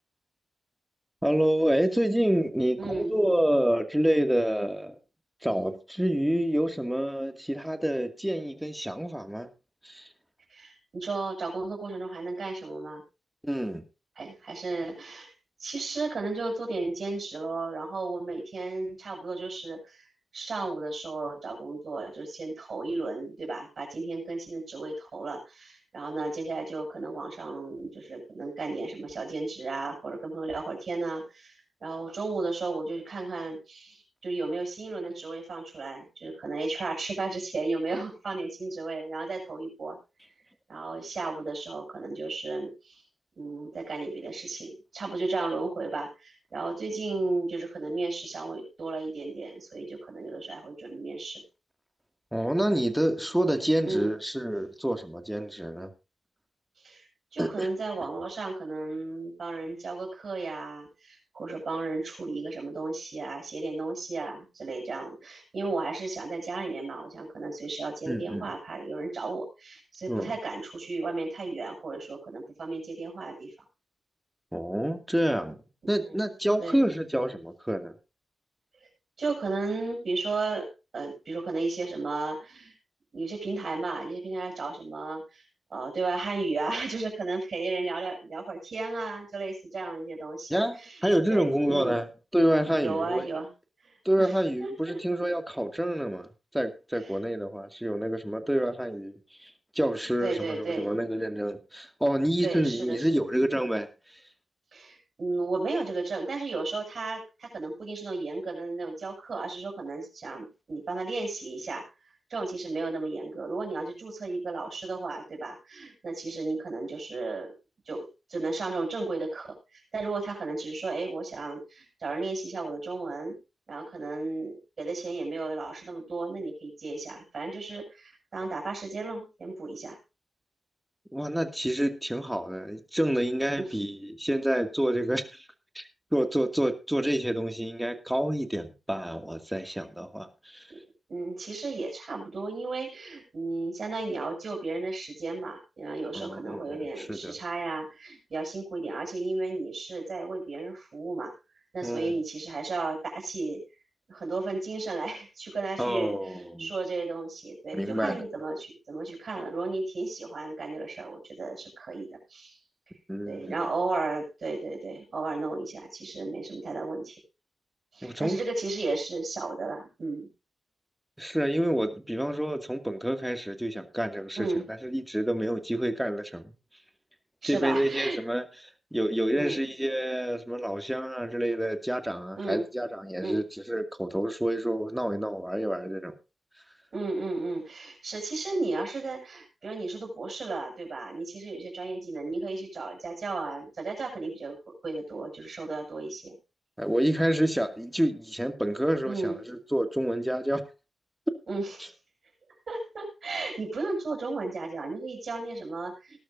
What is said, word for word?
Hello，哎，最近你工嗯，作之类的找之余有什么其他的建议跟想法吗？你说找工作过程中还能干什么吗？嗯哎，还是其实可能就做点兼职咯。然后我每天差不多就是上午的时候找工作，就先投一轮，对吧？把今天更新的职位投了，然后呢，接下来就可能网上就是可能干点什么小兼职啊，或者跟朋友聊会儿天呐、然后中午的时候我就看看，就有没有新一轮的职位放出来，就是可能 H R 吃饭之前有没有放点新职位，然后再投一波。然后下午的时候可能就是嗯再干点别的事情，差不多就这样轮回吧。然后最近就是可能面试稍微多了一点点，所以就可能有的时候还会准备面试。哦，那你的说的兼职嗯，是做什么兼职呢？就可能在网络上可能帮人教个课呀，或者说帮人处理一个什么东西啊，写点东西啊之类这样。因为我还是想在家里面嘛，我想可能随时要接个电话，嗯嗯怕有人找我，所以不太嗯，敢出去外面太远，或者说可能不方便接电话的地方。哦，这样，那那嗯，教课对。是教什么课呢？就可能比如说，呃，比如说可能一些什么，有些平台嘛，有些平台找什么，呃，对外汉语啊，就是可能陪人聊聊聊会儿天啊，就类似这样的一些东西。呀，还有这种对，工作呢？嗯，对外汉有语，我啊有，对外汉语不是听说要考证了吗？在在国内的话是有那个什么对外汉语教师对什么什么什么那对对个认证。哦，你意思对，是的，你你是有这个证呗？嗯，我没有这个证，但是有时候他他可能不一定是那种严格的那种教课，而是说可能想你帮他练习一下，这种其实没有那么严格。如果你要去注册一个老师的话，对吧？那其实你可能就是就只能上这种正规的课。但如果他可能只是说，哎，我想找人练习一下我的中文，然后可能给的钱也没有老师那么多，那你可以接一下，反正就是当打发时间咯，先补一下。哇，那其实挺好的，挣的应该比现在做这个做做做做这些东西应该高一点吧？我在想的话，嗯，其实也差不多，因为嗯，相当于你要救别人的时间嘛，然后有时候可能会有嗯嗯嗯，点时是的，差呀，比较辛苦一点，而且因为你是在为别人服务嘛，那所以你嗯其实还是要打起很多份精神来去跟他去哦，说这些东西，对，就明白了，看你怎么去怎么去看了。如果你挺喜欢干这个事儿，我觉得是可以的，对，然后嗯，偶尔，对对对，偶尔弄一下，其实没什么太大问题，我从但是这个其实也是小的了，嗯是啊，因为我比方说从本科开始就想干这个事情，嗯，但是一直都没有机会干得成。这是吧？边那些什么有有认识一嗯些什么老乡啊之类的家长啊，孩子嗯家长也是嗯只是口头说一说、闹一闹、玩一玩这种。嗯嗯嗯，是。其实你要是在，比如你是读博士了，对吧？你其实有些专业技能，你可以去找家教啊，找家教肯定比较贵贵得多，就是收的要多一些。哎，我一开始想，就以前本科的时候想的嗯是做中文家教。嗯，你不用做中文家教，你可以教那什么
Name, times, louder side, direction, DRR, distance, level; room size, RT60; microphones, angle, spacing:
voice 1, 1.2-5.0 5.4-9.5 9.8-10.1 13.4-13.8 52.3-55.9 57.4-57.7 68.1-68.5 70.1-70.3 74.5-75.6 75.9-77.9 90.5-92.1 92.3-93.3 94.0-103.9 131.1-135.5 135.7-140.7 146.1-147.3 151.8-152.1 155.8-156.7 157.7-158.2 163.1-163.6 168.0-168.4 171.2-176.5 177.4-178.4 178.9-186.2 196.8-200.7, right 1 dB, 5° right, 6 dB, 2.2 m, -28 dB
voice 2, 2.8-3.1 10.5-13.0 14.2-15.3 15.6-20.1 20.3-40.0 40.7-43.0 43.4-51.4 53.8-54.1 56.8-73.5 75.8-76.2 76.6-76.8 79.2-80.7 80.9-82.7 83.1-85.4 85.7-90.9 91.3-92.0 92.7-93.5 93.8-94.3 94.6-95.0 100.2-100.9 102.4-103.3 104.7-111.9 112.3-117.5 117.9-123.4 123.7-130.0 133.6-133.7 140.7-140.8 141.1-151.3 151.7-153.6 154.1-162.6 163.3-167.2 167.9-170.3 174.4-174.6 177.4-178.2 179.3-179.6 182.4-182.7 183.2-183.4 186.9-196.4 199.0-199.4 201.5-201.8 202.7-206.2, right 3 dB, 65° right, 3 dB, 7.6 m, -34 dB
19.5 x 12.0 x 2.6 m, 0.29 s
wide cardioid pair, 85°, 0 cm